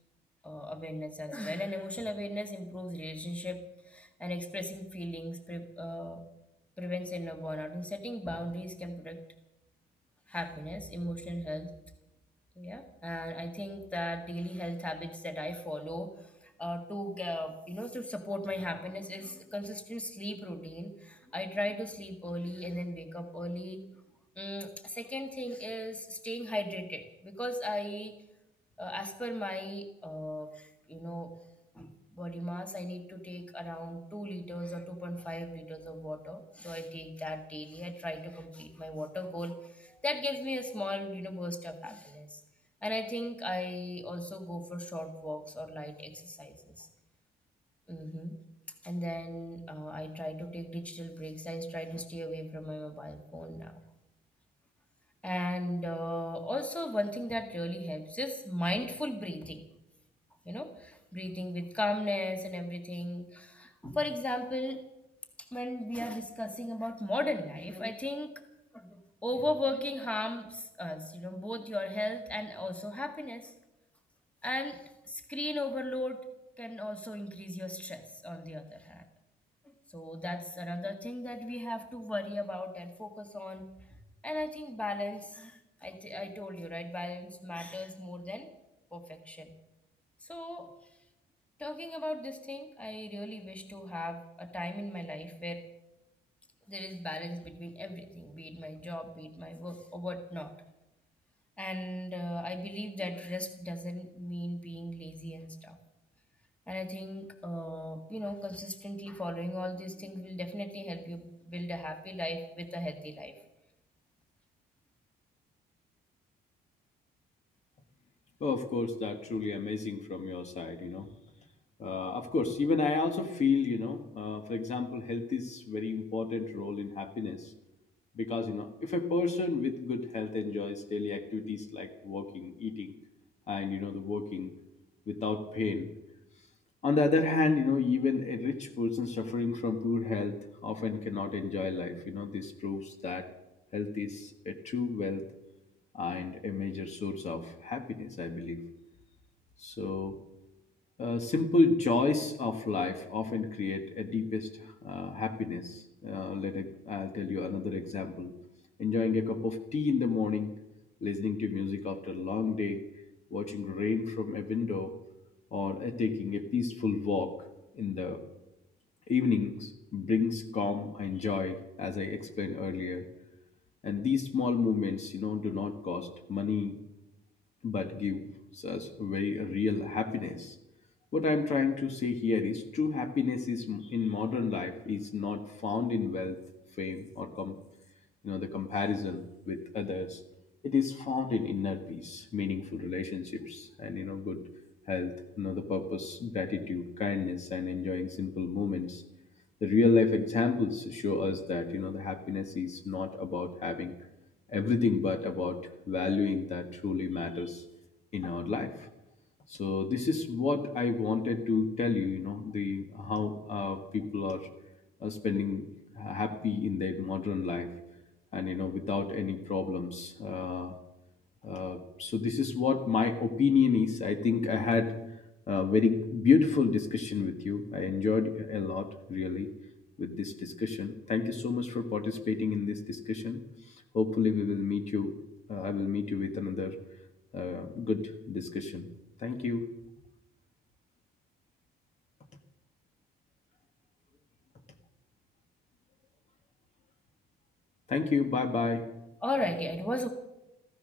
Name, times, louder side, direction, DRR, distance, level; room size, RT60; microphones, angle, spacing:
voice 1, 0.4-3.6 3.9-6.2 6.8-9.2 10.3-11.7 12.6-23.8 24.4-28.1 28.8-31.3 31.8-42.4 42.8-46.9 47.9-48.3 48.8-53.8 55.2-59.6 60.5-64.8 65.4-68.3 68.7-73.5 74.4-76.2 76.6-79.1 79.7-83.7 84.2-88.5 88.9-89.5 90.2-90.7 91.6-95.6 96.7-100.5 101.6-105.8 106.7-113.3 249.2-250.1, left 1 dB, 5° left, 6 dB, 1.8 m, -37 dB
voice 2, 118.4-121.1 121.8-127.5 128.2-132.9 133.5-134.5 135.1-135.9 136.8-143.3 143.7-145.2 145.9-148.6 149.6-150.2 151.0-158.3 158.8-160.5 161.0-162.8 163.3-164.9 165.5-167.3 167.7-168.2 169.1-173.1 173.8-176.8 177.6-178.2 178.5-180.6 181.1-186.4 186.8-187.6 188.2-190.2 190.6-194.4 194.9-199.0 199.6-203.9 204.5-205.6 205.9-207.6 208.1-208.9 209.5-214.5 215.0-215.7 216.0-217.7 218.3-220.8 221.4-224.9 225.5-229.5 230.0-233.4 233.7-235.2 235.5-236.8 237.3-238.9 239.2-239.6 247.9-248.9, left 4 dB, 40° left, 7 dB, 1.6 m, -31 dB
15.0 x 14.5 x 6.5 m, 0.92 s
cardioid pair, 155°, 17 cm